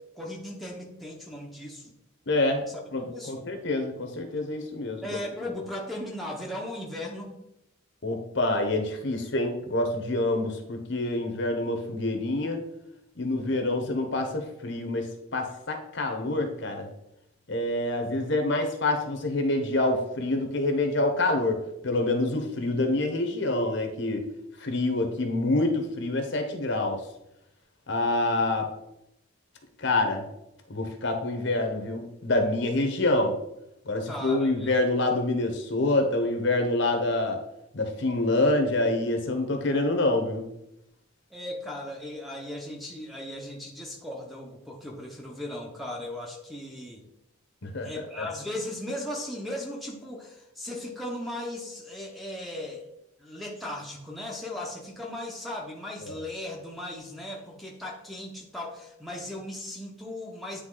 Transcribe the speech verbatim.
corrida intermitente, o nome disso. É, Sabe com com isso? certeza, com certeza é isso mesmo. É, Hugo, para terminar, verão ou inverno? Opa, e é difícil, hein? Gosto de ambos, porque inverno é uma fogueirinha e no verão você não passa frio, mas passar calor, cara, é, às vezes é mais fácil você remediar o frio do que remediar o calor. Pelo menos o frio da minha região, né? Que frio aqui, muito frio, é sete graus. Ah, cara, eu vou ficar com o inverno, viu? Da minha região. Agora, se for o Tá, inverno lá do Minnesota, o inverno lá da, da Finlândia, aí esse eu não tô querendo não, viu? é, cara, e aí a gente, aí a gente discorda, Hugo, porque eu prefiro o verão, cara. Eu acho que é, às vezes, mesmo assim, mesmo tipo, você ficando mais é, é, letárgico, né? Sei lá, você fica mais, sabe, mais lerdo, mais, né? Porque tá quente e tal, mas eu me sinto mais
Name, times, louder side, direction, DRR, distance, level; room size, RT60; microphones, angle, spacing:
voice 1, 0.0-1.9 2.7-2.8 3.1-3.4 5.0-7.4 34.1-34.8 41.3-47.0 47.8-52.9 53.2-60.6, left 1 dB, ahead, -3 dB, 0.9 m, -37 dB
voice 2, 2.3-2.6 2.9-5.2 8.0-12.6 13.2-16.9 17.5-24.2 24.6-27.0 27.9-28.7 29.8-30.3 30.7-33.3 33.9-37.4 37.7-40.5 47.6-47.9 48.2-48.3 56.0-56.2, left 2 dB, 55° left, 4 dB, 1.0 m, -26 dB
9.4 x 3.5 x 3.9 m, 0.83 s
head